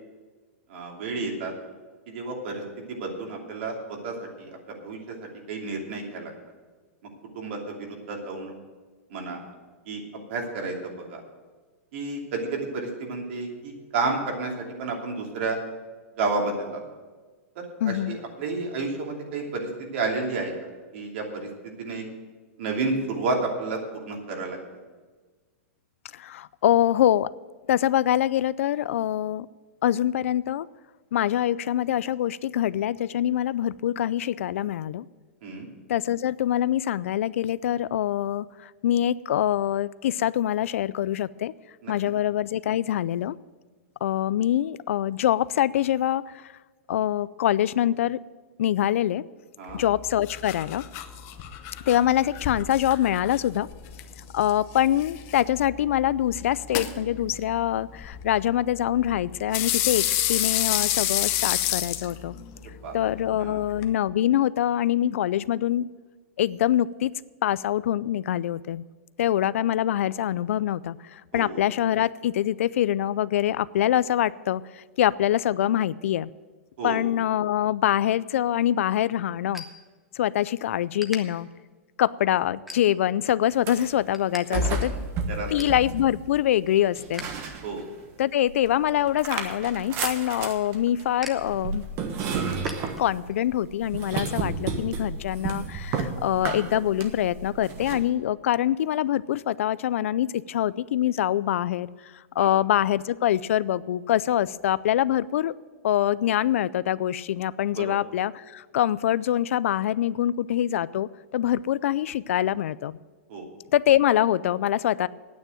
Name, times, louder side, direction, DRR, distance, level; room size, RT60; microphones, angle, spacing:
voice 1, 0.7-1.5 2.1-2.6 2.9-6.3 7.3-8.5 9.1-9.4 9.8-11.2 11.9-15.6 16.1-16.8 17.5-22.0 22.6-24.6 35.4-35.7 41.8-41.9 49.6-49.8 62.8-63.0 63.4-63.6 71.3-71.6 76.8-77.1 84.5-84.6 84.9-85.0 85.3-85.7 87.6-87.9 102.4-102.5 107.7-108.0 113.3-113.5, right 3 dB, 60° right, 1 dB, 2.9 m, -31 dB
voice 2, 17.8-18.2 26.1-27.3 27.7-29.5 29.8-30.7 31.1-35.1 35.9-41.5 41.9-43.4 44.0-46.4 46.9-48.2 48.6-49.2 49.7-50.8 51.9-53.7 54.3-62.4 62.9-65.9 66.4-67.1 67.4-68.8 69.2-76.3 76.8-79.6 80.1-81.5 82.0-84.9 85.5-87.3 88.2-91.9 93.0-101.9 102.4-105.5 105.8-113.0 113.7-115.1, left 12 dB, 75° left, 19 dB, 0.4 m, -24 dB
sound 1, 49.7-63.9, left 12 dB, 35° left, 0.8 m, -31 dB
sound 2, 78.5-80.5 80.8-81.2 81.8-82.0 82.5-83.2 83.6-84.4 84.7-84.8 85.2-85.8 86.3-87.3 87.6-93.4, equal, ahead, 0.9 m, -43 dB
sound 3, 83.5-84.0 84.5-86.5 86.9-88.1 88.5-98.0, right 4 dB, 35° right, 1.3 m, -32 dB
9.2 x 8.8 x 9.0 m, 1.4 s
supercardioid pair, 155°, 7 cm